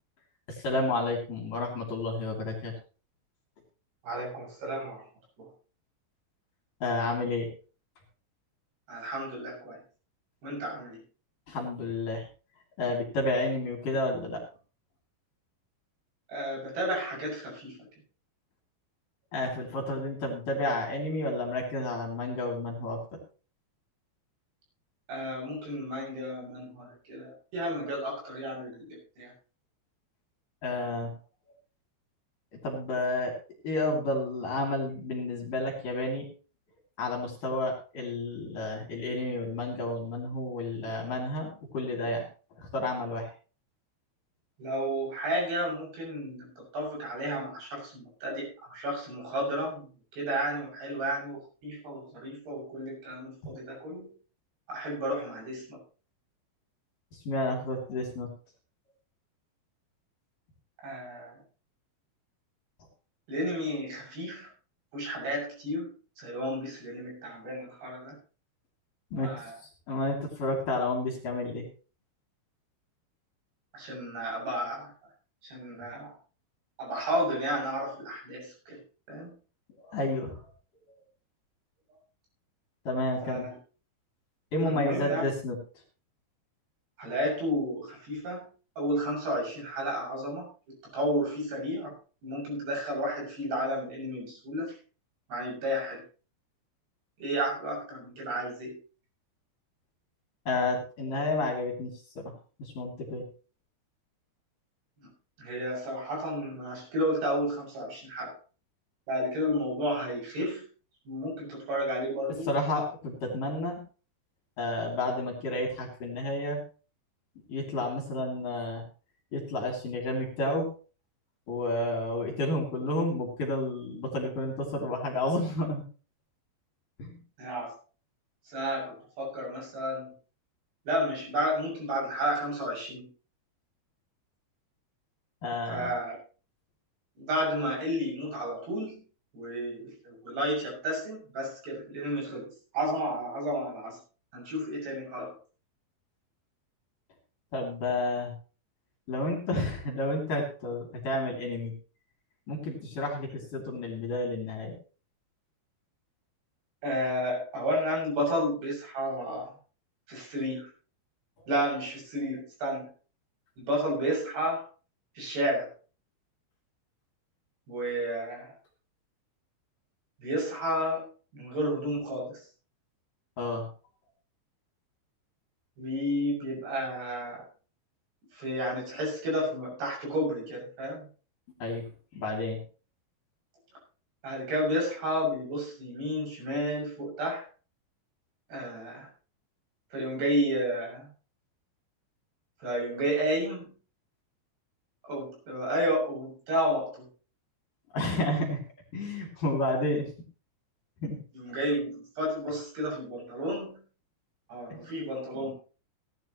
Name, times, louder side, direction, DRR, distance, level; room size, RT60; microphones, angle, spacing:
voice 1, 0.5-2.7 6.8-7.5 11.5-12.2 12.8-14.4 19.3-23.0 30.6-31.1 32.5-33.4 33.6-36.3 37.0-42.2 42.7-43.3 57.1-58.3 69.1-71.7 79.8-80.4 82.9-83.5 84.5-85.6 100.5-102.3 102.6-103.2 112.5-113.8 114.6-116.6 117.5-118.8 119.3-120.7 121.5-125.8 127.0-127.2 135.4-135.9 147.5-148.3 149.1-151.7 152.5-154.7 173.4-173.7 181.6-182.6 197.9-198.6 198.9-200.1 201.0-201.2 204.7-204.9 205.3-205.5, left 2 dB, 50° left, 0 dB, 4.1 m, -31 dB
voice 2, 4.0-5.1 5.4-5.5 8.9-9.8 10.4-11.0 16.3-17.8 25.1-29.3 44.6-49.9 50.2-54.1 54.7-55.8 60.8-61.4 63.3-64.5 64.9-68.2 69.1-69.5 73.7-74.9 75.4-76.2 76.8-78.8 79.1-79.3 83.2-83.6 84.7-85.2 87.0-88.5 88.8-92.0 92.2-94.8 95.3-96.0 97.2-98.8 105.4-108.4 109.1-110.6 111.1-112.5 127.4-127.8 128.5-130.1 130.9-133.1 135.7-136.2 137.2-139.0 139.3-144.0 144.3-145.4 156.8-159.5 160.1-160.7 161.5-162.9 163.6-164.7 165.2-165.7 167.7-168.5 170.2-171.1 171.3-172.5 175.8-177.5 178.3-181.1 184.2-187.5 188.5-189.1 189.9-191.1 192.6-193.7 195.0-197.1 201.3-203.8 204.5-205.5, equal, 60° right, -2 dB, 8.7 m, -32 dB
17.5 x 11.5 x 3.0 m, 0.36 s
omnidirectional pair, 5.3 m